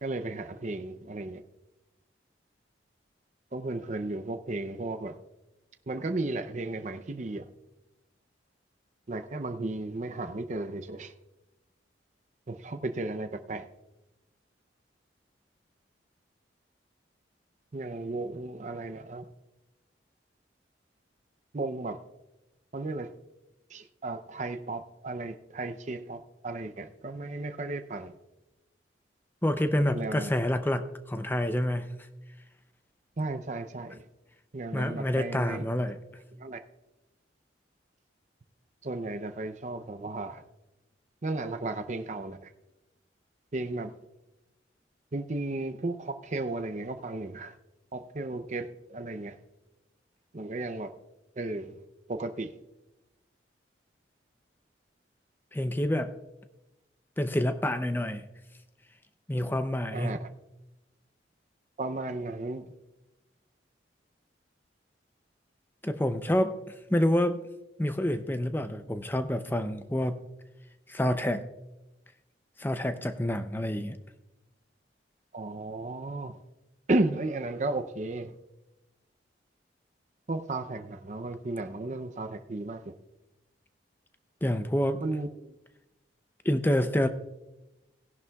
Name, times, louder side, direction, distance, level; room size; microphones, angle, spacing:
voice 1, 0.0-1.4 3.5-5.2 5.9-7.5 9.1-11.1 12.5-13.7 17.7-19.3 21.5-22.0 22.7-23.1 23.7-28.1 29.9-30.3 33.2-34.0 34.5-35.6 36.4-36.6 38.8-40.4 41.2-42.5 43.5-43.9 45.1-47.5 47.9-49.3 50.3-50.9 51.4-51.8 52.1-52.5 59.9-60.2 61.8-62.7 75.3-76.4 76.9-78.3 80.3-82.9 85.0-85.5, right 2 dB, 40° right, 0.6 m, -34 dB
voice 2, 29.4-32.0 34.7-36.0 55.5-56.1 57.2-58.3 59.3-60.2 65.8-66.6 66.9-67.4 67.8-70.2 70.9-71.4 72.6-74.0 84.4-85.0 86.4-87.1, left 1 dB, 10° left, 0.5 m, -28 dB
17.0 x 11.0 x 2.3 m
head